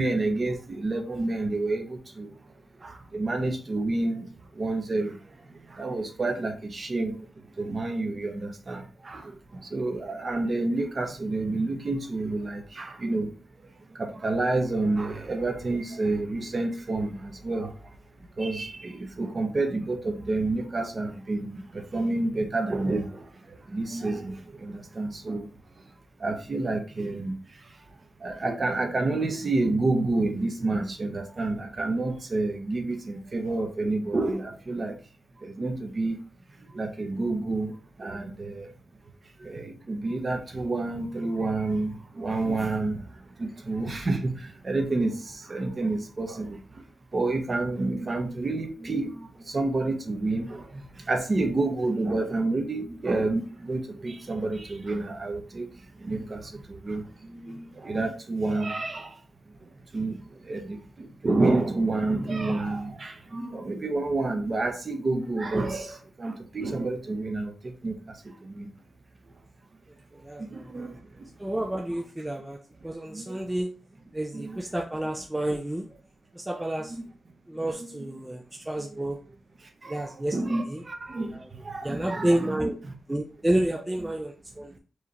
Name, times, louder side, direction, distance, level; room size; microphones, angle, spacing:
voice 1, 0.0-1.8 2.2-2.3 3.1-4.2 4.6-5.1 5.8-7.1 7.6-8.8 9.7-13.3 14.0-17.1 17.4-17.7 18.4-18.9 19.2-21.6 21.9-23.1 23.7-24.3 24.6-25.5 26.2-27.3 28.2-34.9 35.6-36.1 36.8-37.7 38.0-38.7 39.5-43.0 43.4-44.3 44.7-45.1 45.5-46.5 47.1-49.1 49.5-50.5 51.1-55.7 56.1-56.4 56.9-57.0 57.5-57.6 57.9-59.0 59.9-60.1 60.5-60.6 61.2-65.8 66.2-67.5 67.8-67.9 70.5-70.9 74.4-74.6 76.9-77.0 77.8-77.9 80.3-80.6 81.1-81.3 81.7-82.7, right 2 dB, 30° right, 0.7 m, -28 dB
voice 2, 70.1-70.9 71.4-72.6 72.8-73.7 74.1-75.9 76.3-77.0 77.5-79.2 79.9-80.4 80.7-80.8 81.8-82.8 83.1-84.8, right 1 dB, 10° right, 0.4 m, -30 dB
4.6 x 2.8 x 3.1 m
wide cardioid pair, 175°, 0 cm